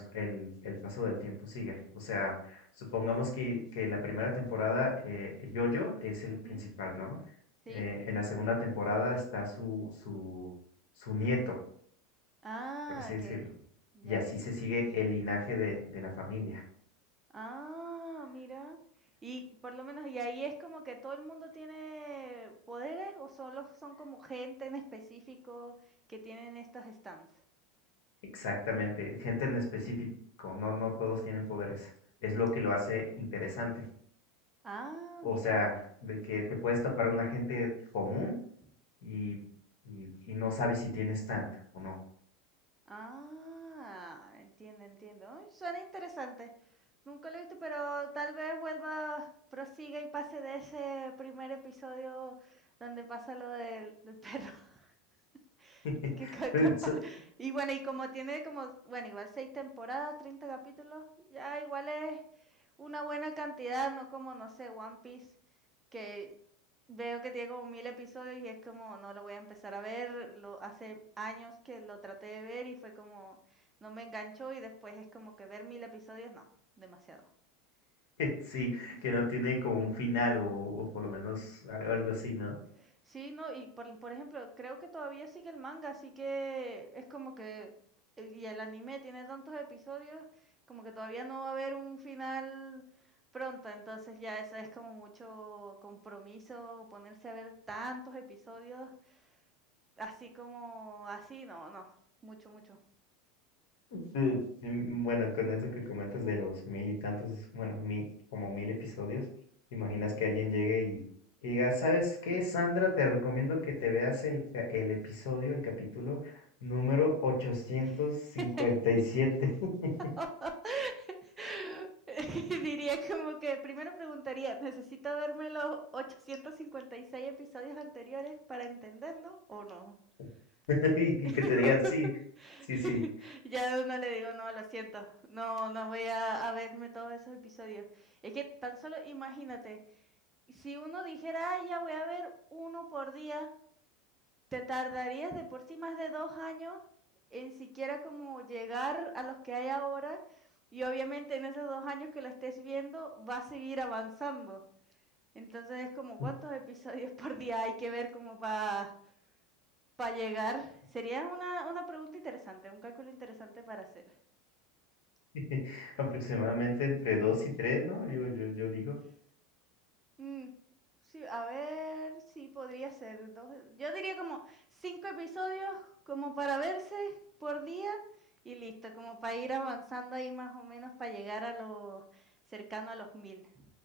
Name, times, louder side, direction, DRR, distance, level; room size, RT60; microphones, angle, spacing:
voice 1, 0.0-7.2 7.7-10.5 11.0-11.6 13.0-13.4 14.0-16.6 28.3-30.1 30.4-31.9 32.2-33.7 35.2-38.4 39.0-39.4 39.8-41.5 41.7-41.9 55.8-57.0 78.2-82.6 103.9-108.0 108.3-109.2 109.7-111.0 111.4-119.9 130.7-132.1 132.7-133.0 165.3-169.0, left 3 dB, 75° left, 1 dB, 1.2 m, -32 dB
voice 2, 6.3-6.7 7.7-7.9 12.4-13.4 13.9-14.2 17.3-18.8 19.2-25.7 26.1-27.3 34.6-35.7 42.9-46.5 47.1-54.9 55.6-55.9 56.2-56.7 57.0-62.2 62.8-65.3 65.9-66.3 66.9-73.4 73.8-76.4 76.8-77.2 82.8-87.7 88.2-90.2 90.7-92.8 93.3-98.9 100.0-101.9 102.2-102.8 117.8-118.0 118.4-118.7 120.2-129.9 131.4-131.9 132.4-139.8 140.5-143.5 144.5-146.8 147.3-154.6 155.3-158.9 160.0-164.1 170.2-170.5 171.1-177.1 177.4-178.0 178.4-183.7, right 2 dB, 15° right, 4 dB, 0.4 m, -40 dB
4.7 x 2.1 x 2.7 m, 0.63 s
supercardioid pair, 145°, 0 cm